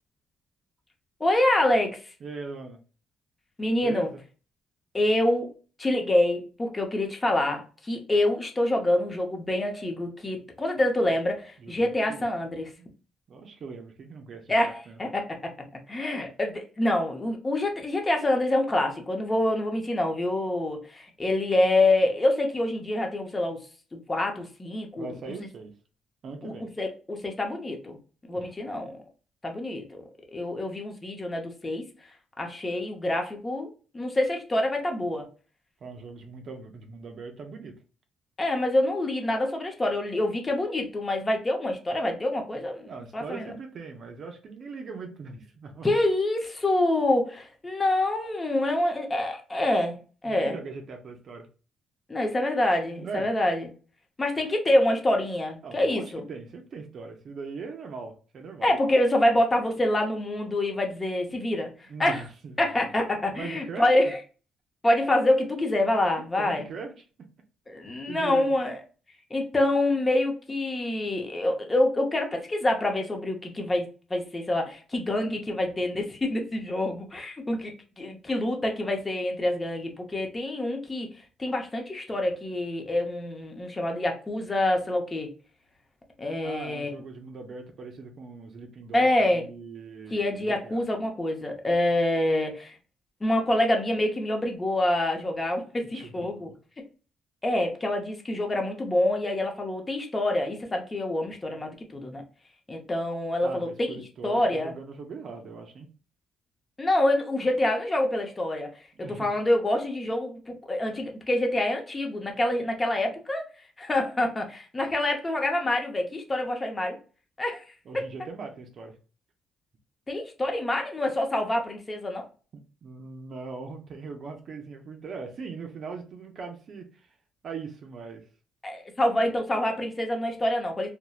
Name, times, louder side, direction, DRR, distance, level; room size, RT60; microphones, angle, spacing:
voice 1, 1.2-1.9 3.6-4.1 4.9-5.5 5.8-12.7 14.5-15.3 15.9-23.6 23.9-25.1 26.4-28.0 28.3-29.0 29.4-30.0 30.3-31.8 32.4-35.3 38.4-43.5 45.8-50.6 52.1-53.7 54.2-56.2 58.6-61.7 62.0-62.2 62.6-64.2 64.8-66.7 67.7-68.7 69.3-77.7 78.0-81.1 81.4-85.3 86.2-86.9 88.9-89.5 90.1-92.7 93.2-96.5 97.4-102.2 102.7-104.7 106.8-108.7 109.0-113.5 113.8-117.0 117.4-117.6 117.9-118.1 120.1-122.3 128.6-130.9, left 1 dB, 25° left, 3 dB, 0.7 m, -26 dB
voice 2, 2.2-2.8 3.8-4.1 11.6-12.3 12.8-12.9 13.3-15.1 25.0-25.7 26.2-26.7 28.3-28.5 35.8-37.8 42.9-45.9 50.2-51.5 52.9-53.3 55.6-58.7 61.9-62.9 63.3-63.9 66.4-67.0 68.1-68.6 86.4-90.8 95.9-96.5 103.4-105.9 109.0-109.3 117.9-118.9 122.8-127.1 127.4-128.3, right 4 dB, 55° right, 4 dB, 0.5 m, -40 dB
2.9 x 2.1 x 2.3 m, 0.36 s
cardioid pair, 90°, 0 cm